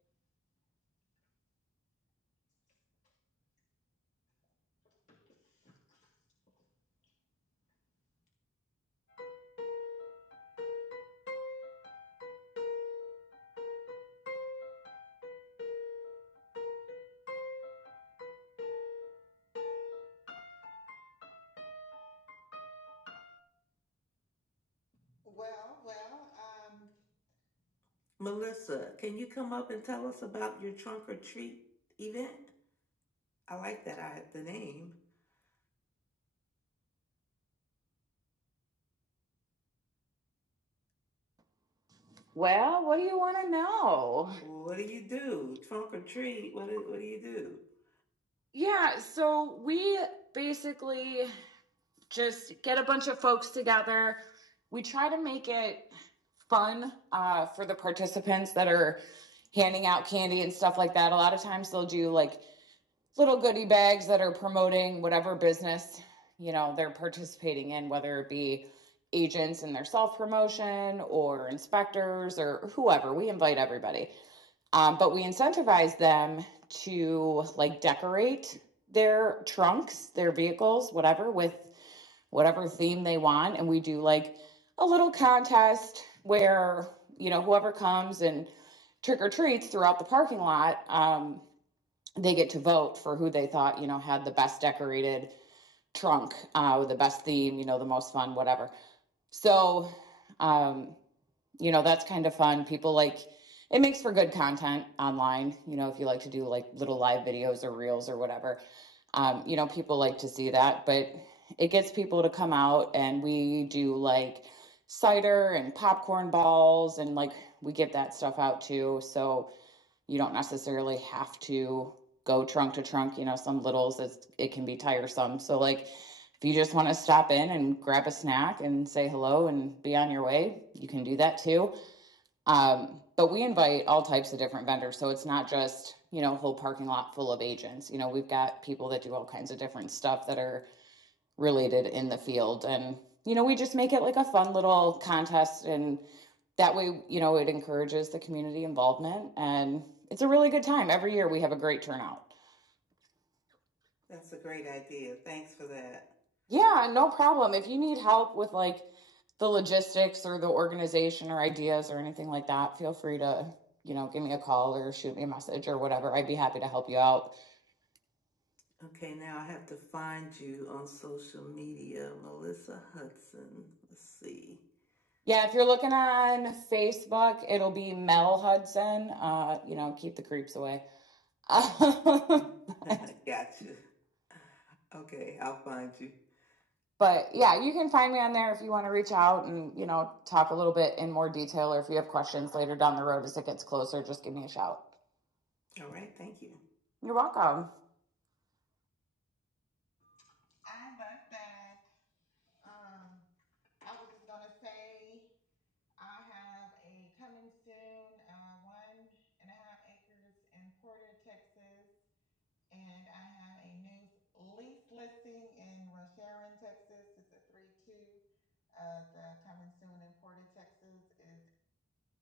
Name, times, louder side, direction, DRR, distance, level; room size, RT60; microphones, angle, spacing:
voice 1, 5.1-6.1 25.2-26.9 200.0-202.0 202.5-203.2 203.8-205.3 206.0-211.9 212.7-214.1 214.3-217.0 217.3-218.2 218.7-221.5, left 1 dB, 35° left, -3 dB, 2.0 m, -54 dB
sound 1, 9.1-19.3 19.5-23.4, left 4 dB, 60° left, 1.9 m, -43 dB
voice 2, 28.2-31.6 32.0-32.4 33.5-34.9 44.4-47.6 154.1-156.0 168.8-174.6 182.8-183.9 184.3-186.1 186.4-186.5 192.3-192.6 195.8-196.6, equal, 15° left, 2 dB, 1.5 m, -42 dB
voice 3, 42.4-44.4 48.5-51.5 52.1-54.1 54.7-56.0 56.5-59.3 59.5-62.3 63.2-66.1 66.4-68.6 69.1-74.1 74.7-78.6 78.9-81.5 81.8-82.1 82.3-84.2 84.8-86.9 87.2-88.4 89.0-91.4 92.2-95.3 95.9-98.9 99.4-100.0 100.4-100.9 101.6-111.2 111.6-119.4 120.1-121.9 122.3-124.1 124.4-131.9 132.5-140.6 141.4-143.0 143.3-146.0 146.6-149.8 150.1-152.2 156.5-158.7 159.4-163.5 163.8-167.2 175.3-180.8 181.5-182.4 182.9-183.0 187.0-194.8 197.0-197.7, right 3 dB, 20° right, 7 dB, 0.5 m, -28 dB
16.0 x 14.5 x 2.7 m, 0.66 s
head